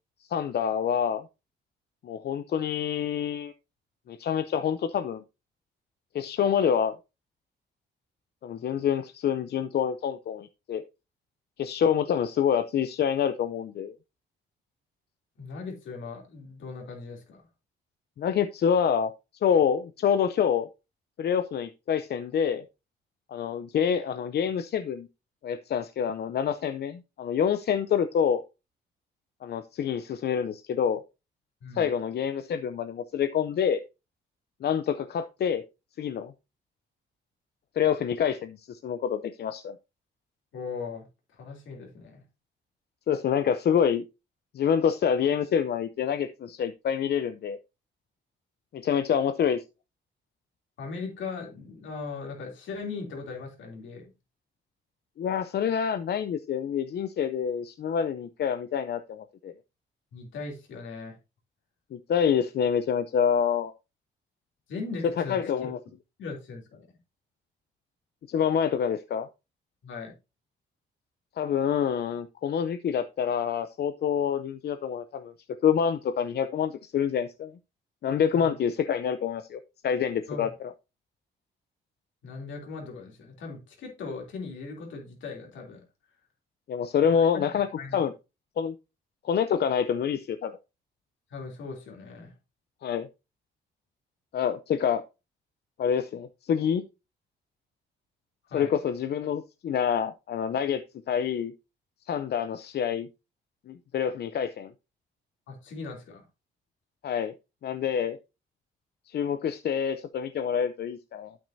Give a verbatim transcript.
サンダーは、もう本当に、めちゃめちゃ本当多分、決勝までは、多分全然普通に順当にトントン行って、決勝も多分すごい熱い試合になると思うんで、ナゲッツは今、どんな感じですか？ナゲッツは、今日、ちょうど今日、プレイオフのいっかい戦で、あの、ゲー、あの、ゲームセブンをやってたんですけど、あの、なな戦目、あの、よん戦取ると、あの、次に進めるんですけど、うん、最後のゲームセブンまでもつれ込んで、なんとか勝って、次の、プレイオフにかい戦に進むことできました。おお、楽しみですね。そうですね、なんかすごい、自分としてはゲームセブンまで行ってナゲッツの試合いっぱい見れるんで、めちゃめちゃ面白いです。アメリカ、あなんか試合見に行ったことありますか？ エヌビーエー。いやー、それがないんですよね。人生で死ぬまでに一回は見たいなって思ってて。見たいっすよね。見たいですね、めちゃめちゃ。全列高いと思います。いくらするんですかね。一番前とかですか？はい。多分、この時期だったら相当人気だと思うので、多分ひゃくまんとかにひゃくまんとかするんじゃないですかね。何百万っていう世界になると思いますよ。最前列とかだったら。何百万とかですよね。多分チケットを手に入れること自体が多分。いやもうそれもなかなか多分、この骨とかないと無理ですよ、多分。多分そうですよね。はい。あ、てか、あれですね。次、それこそ自分の好きな、あの、ナゲッツ対サンダーの試合、プレイオフにかい戦。あ、次なんですか？はい。なんで、注目してちょっと見てもらえるといいですかね。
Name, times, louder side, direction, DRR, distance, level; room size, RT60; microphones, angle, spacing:
voice 1, 0.3-1.2 2.0-3.5 4.1-5.2 6.1-7.0 8.4-10.8 11.6-14.0 18.2-19.1 19.4-20.7 21.2-22.6 23.3-25.1 25.4-28.4 29.4-31.0 31.7-33.8 34.6-35.6 36.0-36.3 37.8-39.7 43.1-44.0 44.5-47.6 48.7-49.6 55.2-59.5 61.9-63.7 65.2-65.8 68.3-69.3 71.4-75.3 75.6-77.5 78.0-80.7 86.7-88.1 88.6-88.7 89.2-90.6 92.8-93.1 94.3-95.0 95.8-96.8 98.5-101.5 102.1-103.1 103.7-104.7 107.0-107.3 107.6-108.2 109.1-111.4, left 8 dB, 55° left, 11 dB, 0.6 m, -27 dB
voice 2, 15.4-17.4 31.6-31.9 40.5-41.1 41.4-42.2 50.8-54.1 60.1-61.1 64.7-65.4 66.2-66.8 69.8-70.1 78.3-78.5 80.3-80.5 82.2-85.8 87.1-87.4 87.8-88.0 91.3-92.3 98.5-98.7 105.5-106.2, left 4 dB, 75° left, 1 dB, 3.0 m, -39 dB
8.8 x 8.7 x 2.7 m, 0.27 s
cardioid pair, 90°, 20 cm